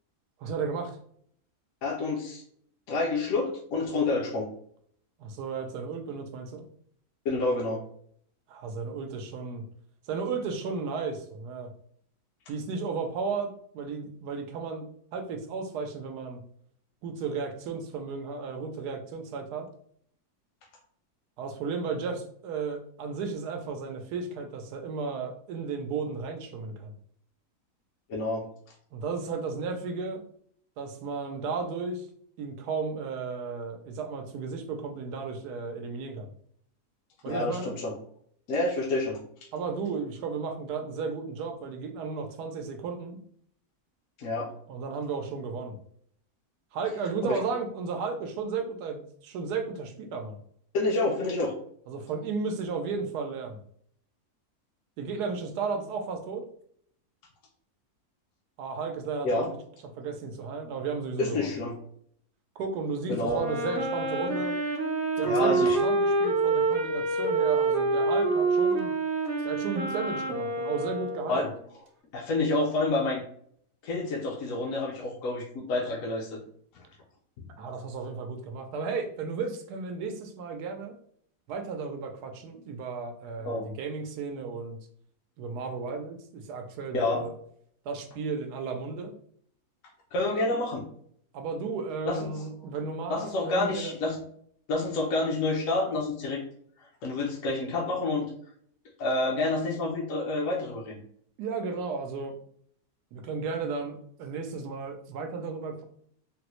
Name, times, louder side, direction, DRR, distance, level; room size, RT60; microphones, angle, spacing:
voice 1, 0.4-1.0 5.2-6.7 8.5-9.6 10.1-11.7 12.5-14.9 15.1-16.4 17.0-19.7 21.4-26.9 28.9-30.2 30.8-32.1 32.4-36.3 37.2-37.8 39.5-43.2 44.7-45.8 46.7-50.4 51.1-51.2 51.9-53.6 55.0-56.4 58.6-59.5 60.0-61.5 62.6-64.6 65.2-68.9 69.4-71.5 77.6-80.9 81.5-84.8 85.4-87.3 87.9-89.1 91.3-93.2 93.4-93.9 101.4-102.4 103.1-105.8, right 4 dB, 90° right, 4 dB, 1.1 m, -34 dB
voice 2, 1.8-2.4 2.9-4.5 7.2-7.8 28.1-28.5 37.3-38.0 38.5-39.5 44.2-44.5 47.2-47.4 50.7-51.5 59.2-59.5 61.2-61.8 63.1-63.5 65.2-65.8 71.3-71.5 72.1-73.2 73.8-76.4 83.4-83.7 86.9-87.3 90.1-90.9 92.1-92.4 93.1-94.2 94.7-96.4 97.0-98.3 99.0-101.0, left 2 dB, 65° left, 0 dB, 0.8 m, -28 dB
Wind instrument woodwind instrument, 63.2-71.6, right 3 dB, 60° right, 0.6 m, -27 dB
3.8 x 2.0 x 2.9 m, 0.63 s
omnidirectional pair, 1.7 m